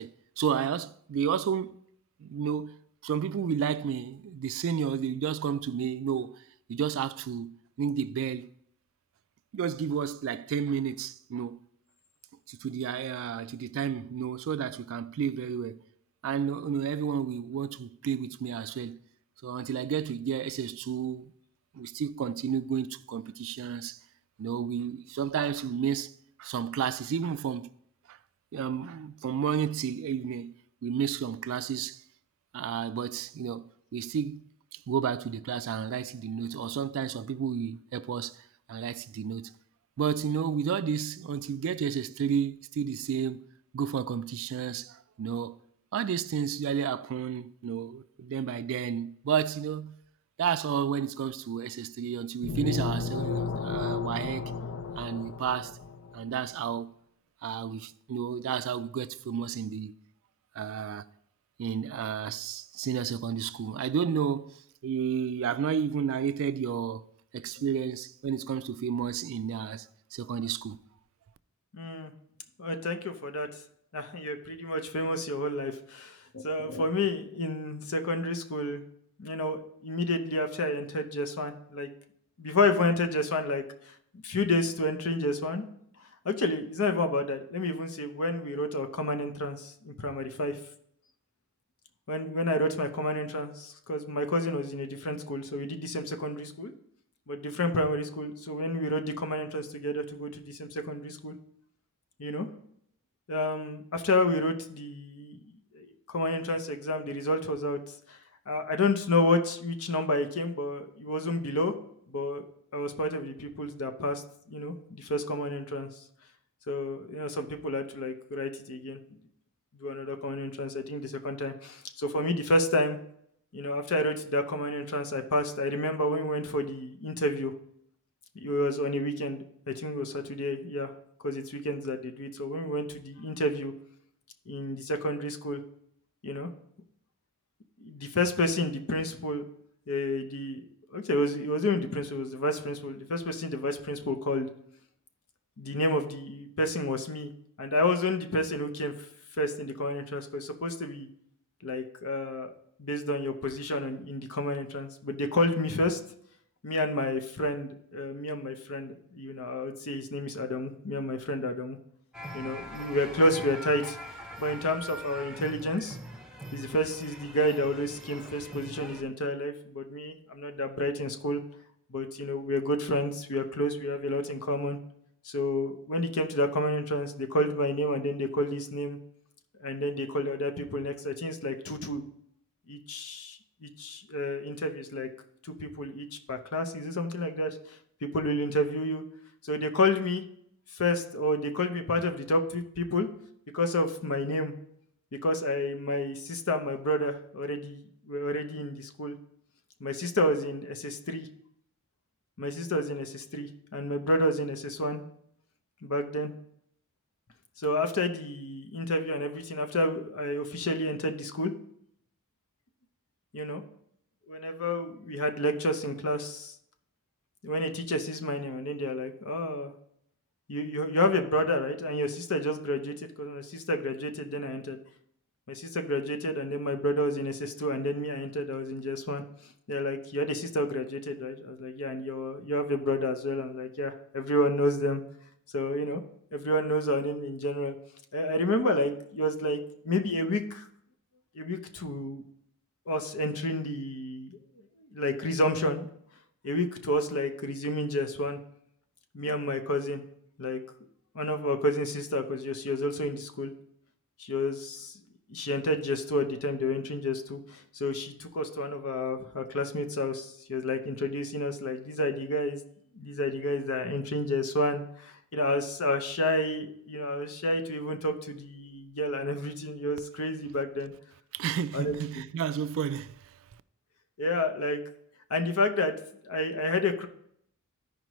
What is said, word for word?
So I also they also you know some people will like me, the seniors they will just come to me, no, you just have to ring the bell, just give us like ten minutes, you know, to to the um to the time, you know, so that we can play very well. And you know everyone will want to play with me as well. So until I get to there S S two, we still continue going to competitions. You know, we sometimes we miss some classes even from um from morning till evening. We miss some classes, um but you know we still go back to the class and write the note, or sometimes some people will help us and write the note. But you know with all this, until you get to S S three still the same, go for competitions, you know all these things usually happen, you know then by then. But you know that's all when it comes to S S three, until we finish our um WAEC and we passed, and that's how uh, we you know that's how we got famous in the uh, in uh, senior secondary school. I don't know, you have not even narrated your experience when it comes to famous in uh, secondary school. Mm. Well, thank you for that. Ah, you're pretty much famous your whole life. So for me in secondary school, you know, immediately after I entered just one, like before I even entered just one, like few days to entering just one. Actually, it's not even about that. Let me even say when we wrote our common entrance in primary five. When when I wrote my common entrance, because my cousin was in a different school, so we did the same secondary school, but different primary school. So when we wrote the common entrance together to go to the same secondary school, you know, um, after we wrote the common entrance exam, the result was out. Uh, I don't know what which number I came, but it wasn't below. But I was part of the people that passed, you know, the first common entrance. So you know, some people had to like write it again, do another common entrance. I think the second time. So for me, the first time, you know, after I wrote that common entrance, I passed. I remember when we went for the interview. It was on a weekend. I think it was Saturday. Yeah, because it's weekends that they do it. So when we went to the interview in the secondary school, you know, the first person, the principal, uh, the okay, it was it wasn't even the principal, it was the vice principal. The first person the vice principal called, the name of the person was me, and I wasn't the person who came first in the common entrance because it's supposed to be like uh, based on your position in, in the common entrance. But they called me first. Me and my friend, uh, me and my friend, you know, I would say his name is Adam. Me and my friend Adam, you know, we were close, we were tight. But in terms of our intelligence, he's the first. He's the guy that always came first position his entire life. But me, I'm not that bright in school. But you know, we are good friends. We are close. We have a lot in common. So when he came to that common entrance, they called my name and then they called his name, and then they called other people next. I think it's like two two each. Each uh, interview is like two people each per class. Is it something like that? People will interview you. So they called me first, or they called me part of the top two people because of my name, because I, my sister, my brother already were already in the school. My sister was in S S three. My sister was in S S three, and my brother was in S S one back then. So after the interview and everything, after I officially entered the school, you know, whenever we had lectures in class, when a teacher sees my name and then they're like, oh, you, you, you have a brother, right? And your sister just graduated, because my sister graduated, then I entered. My sister graduated, and then my brother was in S S two, and then me, I entered, I was in just one. They're like, you had a sister who graduated, right? I was like, yeah, and you you have a brother as well. I'm like, yeah, everyone knows them. So, you know, everyone knows our name in general. I, I remember, like, it was like maybe a week, a week to us entering the, like, resumption, a week to us, like, resuming just one, me and my cousin, like, one of our cousin's sister, because she was also in the school. She was, she entered just two at the time, they were entering just two. So she took us to one of our, her classmates' house. She was like introducing us, like, these are the guys, these are the guys that are entering just one. You know, I was, I was shy, you know, I was shy to even talk to the girl and everything. It was crazy back then. That's so funny. Yeah, like, and the fact that I, I had a cr-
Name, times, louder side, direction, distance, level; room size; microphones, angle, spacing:
voice 1, 0.0-1.8 2.2-2.8 3.0-6.4 6.7-8.5 9.5-11.6 12.5-15.8 16.2-19.0 19.4-21.3 21.7-24.0 24.4-26.1 26.4-27.7 28.1-28.2 28.5-30.5 30.8-32.0 32.5-34.4 34.7-39.5 40.0-43.5 43.7-45.6 45.9-50.0 50.4-54.5 55.0-55.8 56.1-56.9 57.4-59.9 60.5-61.0 61.6-67.1 67.3-70.8 271.3-273.3, right 8 dB, 65° right, 0.3 m, -31 dB
sound 1, 52.4-56.1, left 5 dB, 55° left, 0.3 m, -33 dB
voice 2, 71.7-72.1 72.6-73.5 73.9-78.8 79.2-81.9 82.4-83.6 84.2-85.6 86.2-90.6 92.1-96.7 97.3-101.3 102.2-102.5 103.3-105.4 105.7-107.8 108.1-108.2 108.5-111.7 112.1-112.5 112.7-115.9 116.7-119.0 119.8-123.0 123.5-127.5 128.3-130.9 131.2-133.7 134.5-135.6 136.2-136.5 137.8-139.4 139.9-140.6 140.9-144.5 145.6-147.3 147.6-148.9 149.4-151.1 151.6-152.5 152.8-156.0 156.6-161.8 162.3-164.0 164.4-166.0 166.5-171.4 171.9-174.8 175.2-179.0 179.6-182.0 182.7-185.1 185.6-187.6 188.0-189.0 189.4-190.2 190.7-193.1 193.5-194.5 195.2-199.2 199.8-201.3 202.4-205.0 205.8-206.3 207.6-211.5 213.3-213.6 214.3-216.5 217.4-219.7 220.5-224.8 225.5-229.2 229.7-235.0 235.5-236.0 236.3-237.8 238.1-239.6 239.8-240.7 241.4-242.2 242.9-244.4 244.8-245.9 246.4-248.4 249.1-250.0 250.4-250.6 251.1-253.5 254.2-254.9 255.3-262.6 262.9-270.9 271.7-271.9 274.2-274.8 275.3-276.0 276.2-277.1, left 1 dB, 70° left, 0.8 m, -30 dB
sound 2, 162.1-169.0, right 1 dB, 5° right, 0.7 m, -43 dB
14.0 x 5.1 x 3.1 m
head